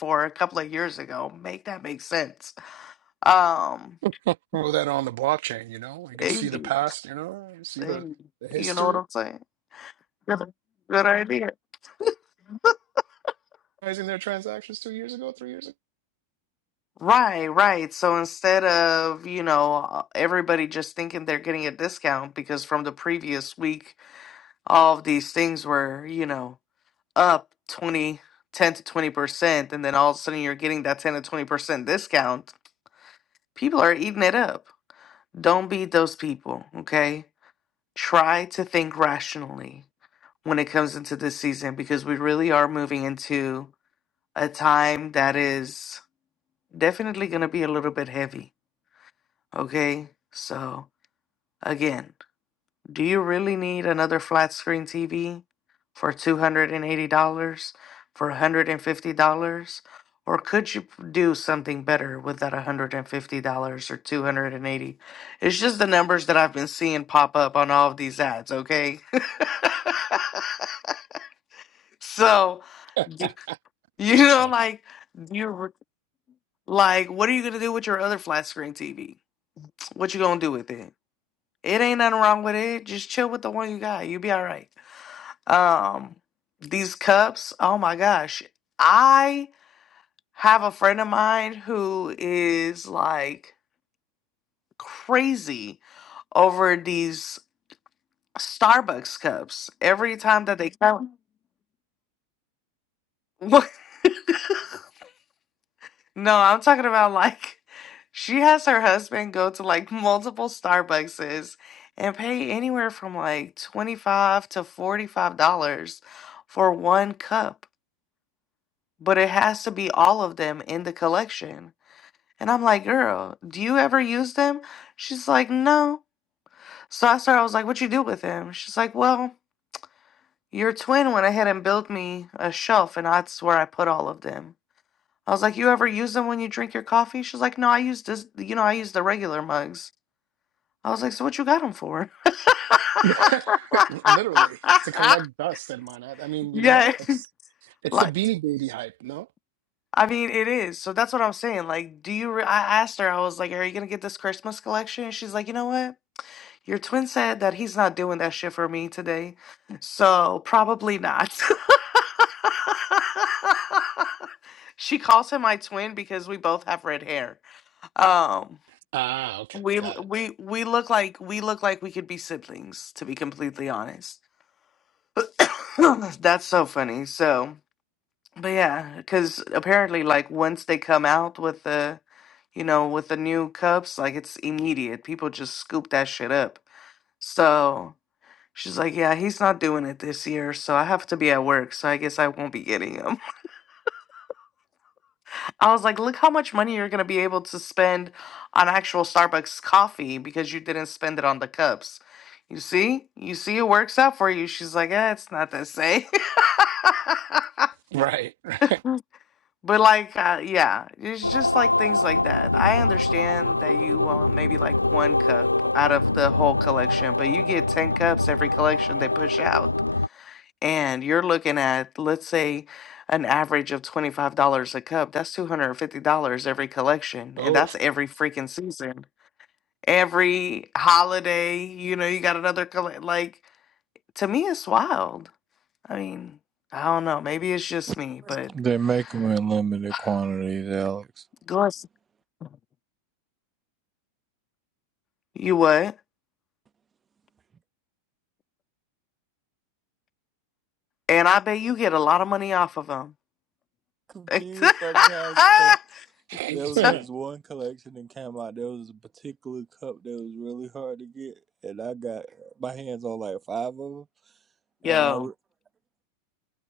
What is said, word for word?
for a couple of years ago. Make that make sense. Um, Throw that on the blockchain, you know? You can see the eh, past, you know, you see the, eh, the you know what history. I'm saying? Good, good idea. Analyzing their transactions two years ago, three years ago. Right, right. So instead of, you know, everybody just thinking they're getting a discount because from the previous week, all of these things were, you know, up twenty, ten to twenty percent, and then all of a sudden you're getting that ten to twenty percent discount, people are eating it up. Don't be those people, okay? Try to think rationally when it comes into this season because we really are moving into a time that is definitely going to be a little bit heavy, okay? So, again, do you really need another flat screen T V for two hundred eighty dollars, for one hundred fifty dollars? Or could you do something better with that one hundred fifty dollars or two hundred eighty dollars? It's just the numbers that I've been seeing pop up on all of these ads, okay? So, d- you know, Funny. like, you like, what are you gonna do with your other flat screen T V? What you gonna do with it? It ain't nothing wrong with it. Just chill with the one you got. You'll be all right. Um, these cups, oh my gosh. I have a friend of mine who is like crazy over these Starbucks cups. Every time that they come, no, I'm talking about like she has her husband go to like multiple Starbuckses and pay anywhere from like twenty-five to forty-five dollars for one cup. But it has to be all of them in the collection. And I'm like, girl, do you ever use them? She's like, no. So I started, I was like, what you do with them? She's like, well, your twin went ahead and built me a shelf, and that's where I put all of them. I was like, you ever use them when you drink your coffee? She's like, no, I use this, you know, I use the regular mugs. I was like, so what you got them for? Literally, to collect dust and whatnot. I mean, you know, Yeah, it's it's the like, Beanie Baby hype, no? I mean, it is. So that's what I'm saying. Like, do you, re- I asked her, I was like, are you going to get this Christmas collection? She's like, you know what? Your twin said that he's not doing that shit for me today, so probably not. She calls him my twin because we both have red hair. Um, Ah, okay, we got it. we we look like we look like we could be siblings, to be completely honest. That's so funny. So, but yeah, because apparently, like once they come out with the, you know, with the new cups, like it's immediate. People just scoop that shit up. So. She's like, yeah, he's not doing it this year, so I have to be at work, so I guess I won't be getting him. I was like, look how much money you're going to be able to spend on actual Starbucks coffee because you didn't spend it on the cups. You see? You see it works out for you. She's like, eh, it's not the same. Right. But like, uh, yeah, it's just like things like that. I understand that you want maybe like one cup out of the whole collection, but you get ten cups every collection they push out. And you're looking at, let's say, an average of twenty-five dollars a cup. That's two hundred fifty dollars every collection. And Oh, that's every freaking season. Every holiday, you know, you got another collect. Like, to me, it's wild. I mean, I don't know. Maybe it's just me, but They make them in limited quantities, Alex. go ahead. You what? And I bet you get a lot of money off of them. Confused sometimes because there was this one collection that came out. There was a particular cup that was really hard to get, and I got my hands on like five of them. And I, Yo,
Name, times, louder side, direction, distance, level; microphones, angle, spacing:
voice 1, 0.0-2.9 3.2-4.0 6.2-6.7 7.8-8.1 8.6-9.3 9.7-9.9 10.3-10.5 10.9-11.5 12.0-12.2 12.5-12.8 13.2-13.3 17.0-23.8 24.1-26.5 27.2-27.4 27.7-28.2 28.5-32.4 33.6-34.6 35.3-37.2 38.0-39.8 40.5-43.7 44.4-46.0 46.7-48.5 49.5-50.1 50.3-50.8 51.6-52.1 52.9-55.4 56.0-60.0 60.3-71.3 71.5-71.6 72.0-72.9 73.2-73.3 74.0-75.7 76.7-79.1 79.6-80.9 81.6-86.1 86.6-88.5 88.8-89.5 90.4-93.4 94.8-97.4 98.3-101.0 103.4-105.1 106.2-117.5 119.0-121.7 122.4-126.0 126.6-129.3 130.5-134.5 135.3-139.9 140.8-145.2 146.5-147.2 147.9-148.1 149.9-167.3 168.0-168.5 169.5-174.1 175.2-177.6 178.4-182.0 182.6-186.9 187.2-187.9 188.6-193.6 193.9-194.2 195.3-207.7 208.6-209.0 209.6-215.5 215.7-219.7 220.2-229.0 229.9-233.3 234.2-235.3 235.9-236.4 236.7-238.5 239.9-240.0 241.5-241.8 242.4-242.5 245.4-245.9 251.1-253.1 254.3-255.8 256.8-256.9 264.8-265.3, left 9 dB, 25° left, 1.8 m, -23 dB
voice 2, 4.0-8.1 8.4-9.0 13.8-15.7 73.0-73.6 74.1-74.4 143.0-144.5 144.9-146.9 147.6-149.3 168.9-170.0 207.9-208.8 227.4-227.7 256.3-257.0, right 18 dB, 50° right, 1.5 m, -28 dB
sound 1, 211.2-220.1, left 2 dB, 85° left, 1.3 m, -23 dB
voice 3, 238.2-241.3 254.1-255.7 256.5-261.3 261.6-264.0 264.8-265.3, right 6 dB, 20° right, 1.4 m, -31 dB
figure-of-eight pair, 90°, 0 cm